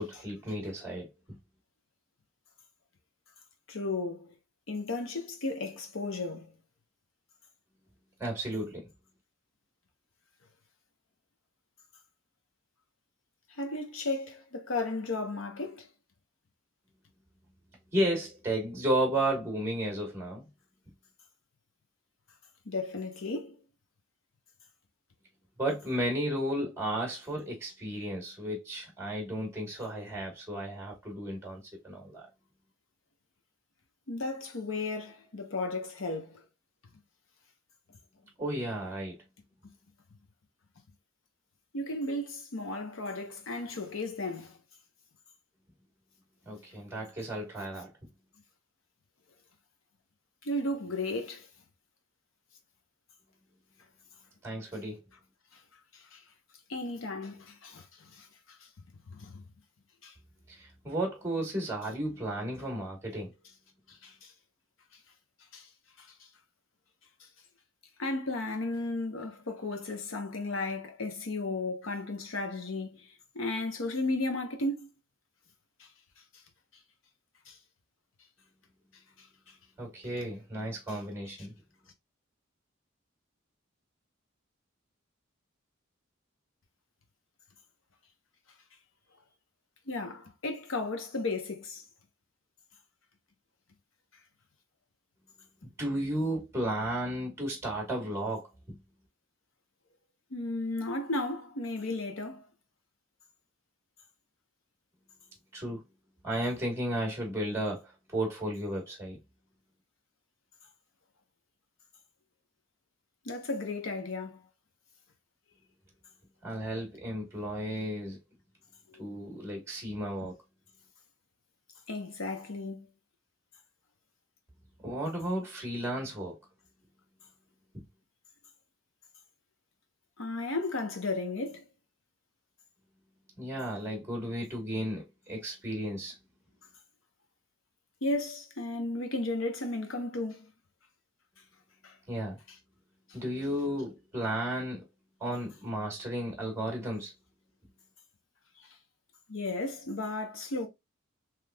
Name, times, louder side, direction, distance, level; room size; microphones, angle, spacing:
voice 1, 0.0-1.4 8.2-8.9 17.9-20.5 25.6-32.3 38.4-39.2 46.4-47.9 54.4-55.0 60.5-63.3 79.8-81.5 95.6-98.8 105.5-105.8 106.2-109.2 116.4-118.2 119.0-120.3 124.8-126.4 127.7-127.8 133.4-136.1 142.1-142.4 143.1-144.8 145.2-147.1, right 1 dB, 10° right, 1.2 m, -33 dB
voice 2, 3.7-4.3 4.7-6.5 13.5-15.9 22.7-23.6 34.1-36.4 41.7-44.6 50.4-51.5 55.9-56.2 56.7-58.6 59.1-59.4 60.0-60.1 63.9-64.3 65.5-65.7 66.0-66.1 68.0-73.1 73.3-74.9 77.5-77.6 79.2-79.3 89.9-91.8 100.3-102.4 113.2-114.4 118.9-119.2 121.9-122.9 130.2-131.6 138.0-140.5 141.8-142.0 149.3-150.7, left 2 dB, 70° left, 0.8 m, -34 dB
3.3 x 3.1 x 2.2 m
head